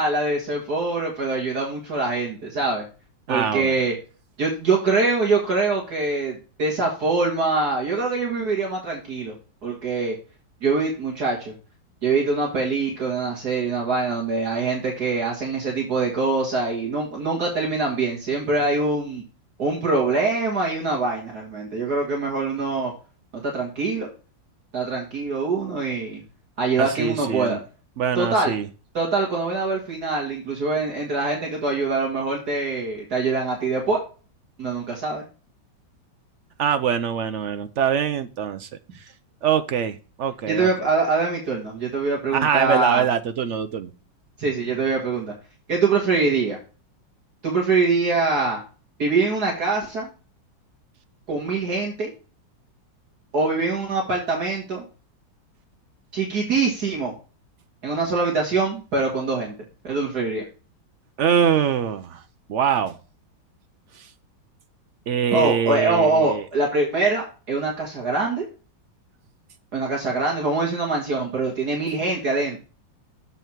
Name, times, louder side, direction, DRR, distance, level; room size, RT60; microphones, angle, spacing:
voice 1, 0.0-2.9 3.3-3.9 4.4-9.4 9.6-10.1 10.6-11.5 12.0-19.2 19.6-22.9 23.3-24.1 24.7-26.2 26.6-27.6 28.2-28.5 28.9-34.0 34.6-35.2 40.5-43.1 44.4-45.3 45.7-46.6 47.4-48.6 49.0-50.1 51.3-52.1 53.3-54.8 56.1-57.1 57.8-59.5 59.8-60.4 65.3-68.4 69.7-72.6, right 3 dB, 55° right, -1 dB, 2.4 m, -24 dB
voice 2, 3.3-3.7 26.8-27.6 28.0-28.7 36.6-38.7 39.4-40.7 42.3-43.9 61.2-62.2 62.5-62.9 65.1-66.4, right 8 dB, 75° right, 9 dB, 0.6 m, -23 dB
7.2 x 5.6 x 4.5 m, 0.33 s
omnidirectional pair, 2.0 m